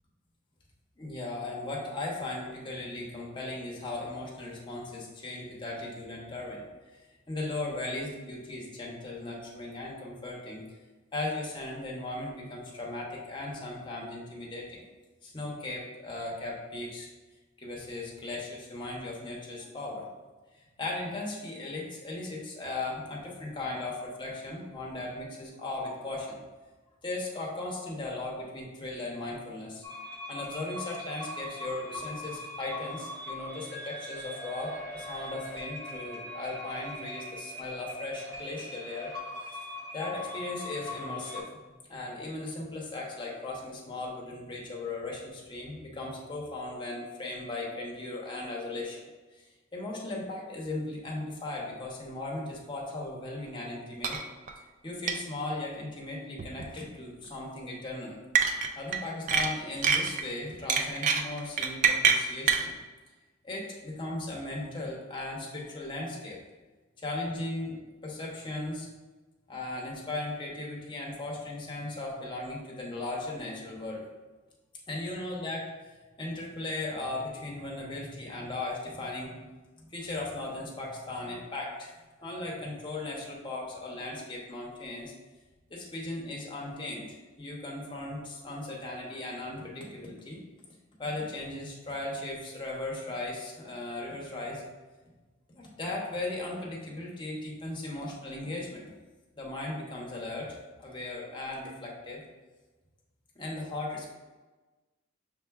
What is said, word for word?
Yeah, and what I find particularly compelling is how emotional responses change with altitude and terrain. In the lower valleys, the beauty is gentle, nurturing, and comforting. As you ascend, the environment becomes dramatic and sometimes intimidating. Snow-capped uh, capped peaks, crevasses, glaciers remind you of nature's power. That intensity elicits, elicits uh, a different kind of reflection, one that mixes awe with caution. There's a constant dialogue between thrill and mindfulness. And observing such landscapes, your senses heightens. You notice the textures of rock, the sound of wind through alpine trees, the smell of fresh glacial air. That experience is immersive. And even the simplest acts like crossing a small wooden bridge over a rushing stream becomes profound when framed by grandeur and isolation. Emotional impact is ampli- amplified because the environment is both overwhelming and intimate. You feel small yet intimately connected to something eternal. Other Pakistan, in this way, transcends more scenic appreciation. It becomes a mental and spiritual landscape, challenging perceptions and inspiring creativity and fostering sense of belonging to the larger natural world. And you know that interplay uh, between vulnerability and awe is defining feature of northern Pakistan impact. Unlike controlled national parks or landscape mountains, this region is untamed. You confront uncertainty and unpredictability. Weather changes, trial shifts, rivers rise, uh, rivers rise. That very unpredictability deepens emotional engagement. The mind becomes alert, aware, and reflective, and the heart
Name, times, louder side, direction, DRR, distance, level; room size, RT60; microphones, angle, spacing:
voice 1, 1.0-6.6 7.3-10.6 11.1-14.8 15.2-17.1 17.6-20.1 20.5-26.4 27.0-29.8 30.3-39.1 39.9-41.5 41.9-49.0 49.3-49.4 49.7-54.2 54.8-58.2 58.8-62.7 63.4-66.4 67.0-68.9 69.5-74.0 74.9-75.6 76.2-79.4 79.8-81.9 82.2-85.1 85.7-90.4 91.0-94.6 95.6-98.8 99.4-102.2 103.4-104.1, left 2 dB, 25° left, -3 dB, 0.8 m, -37 dB
sound 1, 29.8-41.4, left 1 dB, 55° right, 1.0 m, -41 dB
sound 2, 54.0-54.2 54.5-54.6 55.1-55.2 56.4-56.7 58.4-59.0 59.3-60.2 60.7-62.7, right 6 dB, 40° right, 0.3 m, -25 dB
5.6 x 3.7 x 2.3 m, 1.2 s
head